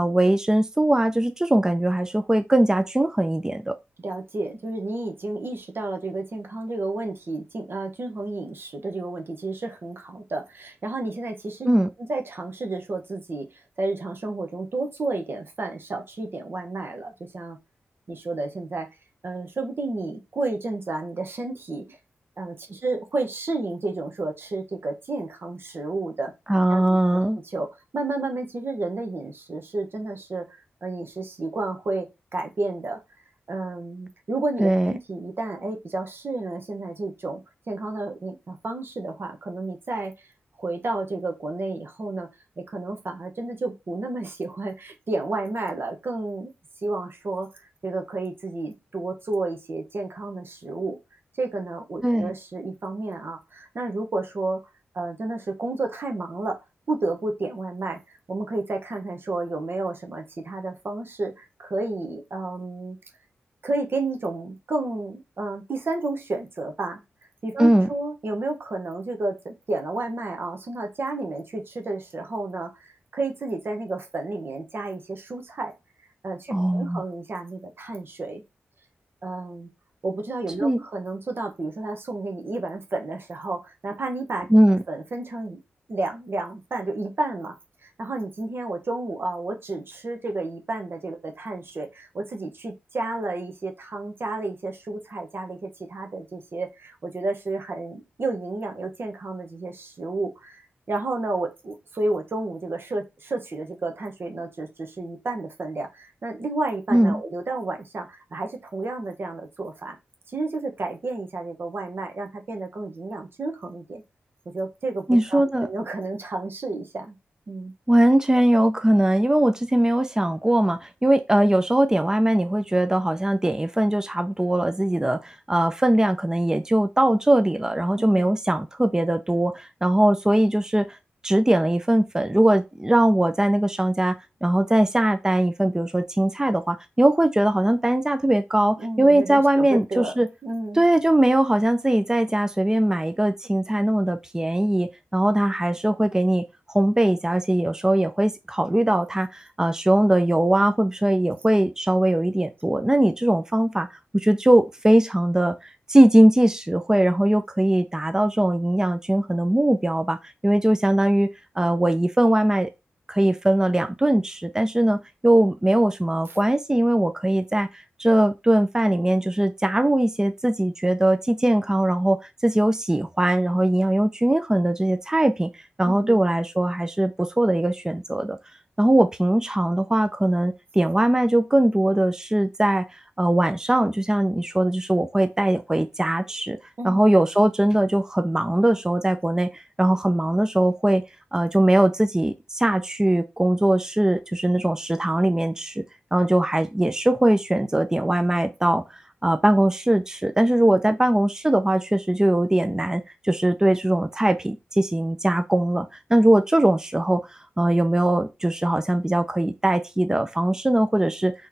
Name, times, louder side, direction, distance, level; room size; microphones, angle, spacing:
voice 1, 0.0-3.8 11.6-11.9 26.5-27.4 34.6-34.9 52.0-52.3 67.6-67.9 76.5-77.0 80.6-80.8 84.5-84.8 106.9-107.2 115.1-115.7 117.9-131.0 131.2-140.3 140.8-153.9 154.1-155.5 155.9-160.2 160.4-161.3 161.6-162.7 163.1-172.2 172.4-175.5 175.8-178.4 178.8-186.6 186.8-191.0 191.3-195.8 196.1-207.2 207.6-211.3, right 1 dB, 15° right, 0.5 m, -20 dB
voice 2, 4.0-11.7 12.1-17.6 18.1-18.9 19.2-21.8 22.4-26.3 26.7-33.0 33.5-37.4 37.7-40.1 40.6-42.3 42.6-46.5 46.8-47.5 47.8-51.0 51.4-54.6 54.9-63.0 63.6-67.0 67.4-75.7 76.2-78.4 79.2-79.7 80.0-84.5 84.9-85.6 85.9-87.5 87.8-100.6 100.9-110.0 110.3-114.0 114.5-117.2 117.5-117.7 128.0-128.3 138.8-140.1 140.4-140.8 175.8-176.2 186.8-187.0 200.7-201.0, right 2 dB, 60° right, 1.0 m, -31 dB
3.8 x 3.1 x 2.7 m
cardioid pair, 45°, 4 cm